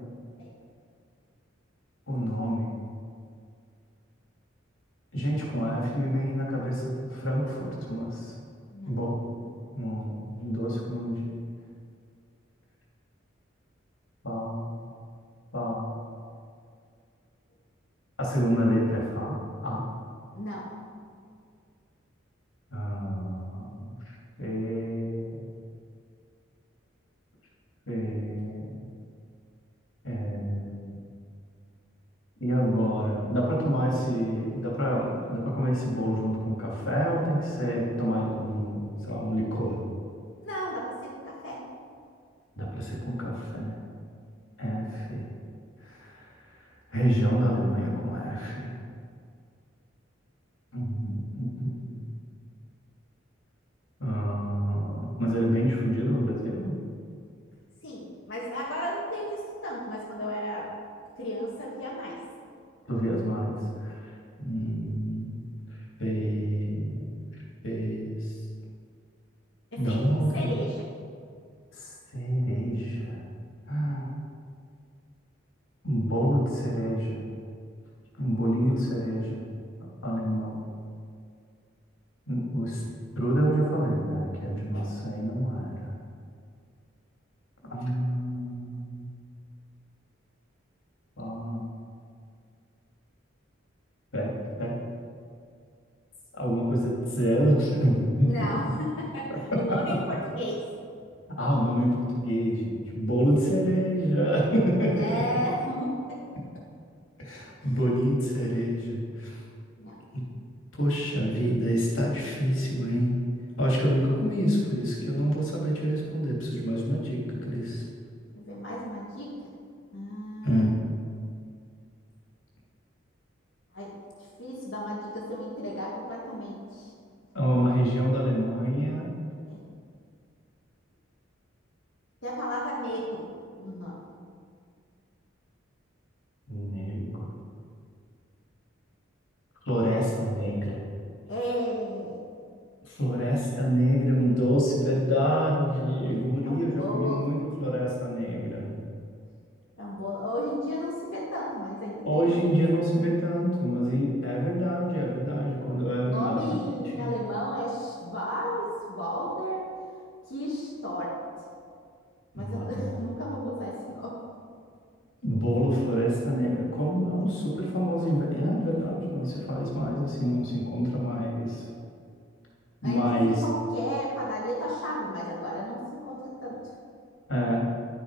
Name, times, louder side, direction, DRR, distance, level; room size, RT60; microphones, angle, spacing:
voice 1, 2.1-2.7 5.1-8.3 8.9-9.1 9.7-11.4 14.2-14.8 15.5-15.9 18.2-19.8 22.7-23.9 24.4-25.4 27.9-28.9 30.0-30.9 32.4-39.8 42.6-43.7 44.6-45.3 45.8-46.3 46.9-48.7 50.7-52.0 54.0-56.8 62.9-64.1 64.4-65.4 66.0-67.1 67.6-68.3 69.8-70.5 71.7-73.2 73.7-74.1 75.8-77.3 78.2-79.4 80.0-80.6 82.3-82.8 83.2-85.9 87.7-89.1 91.2-91.7 94.1-94.3 94.6-94.7 96.3-98.5 99.5-99.8 101.4-105.0 107.2-109.4 110.7-113.1 113.6-117.8 120.4-120.8 127.3-129.1 136.5-137.3 139.6-140.8 142.9-148.8 152.0-156.6 157.0-157.1 162.3-162.9 165.2-171.6 172.8-173.4 177.3-177.7, equal, 80° left, -3 dB, 2.9 m, -27 dB
voice 2, 20.3-20.7 40.4-41.6 57.8-60.7 61.2-62.2 69.7-70.9 84.7-84.9 98.2-100.6 104.9-106.2 107.6-107.8 109.8-109.9 118.4-119.4 119.9-120.7 123.7-126.9 129.5-129.6 132.2-133.3 133.6-134.0 141.3-142.2 146.4-147.3 149.8-152.4 152.7-153.2 156.0-159.7 160.2-161.2 162.3-164.2 172.8-176.6, equal, 60° left, -7 dB, 2.0 m, -33 dB
11.5 x 9.5 x 4.9 m, 2.2 s
head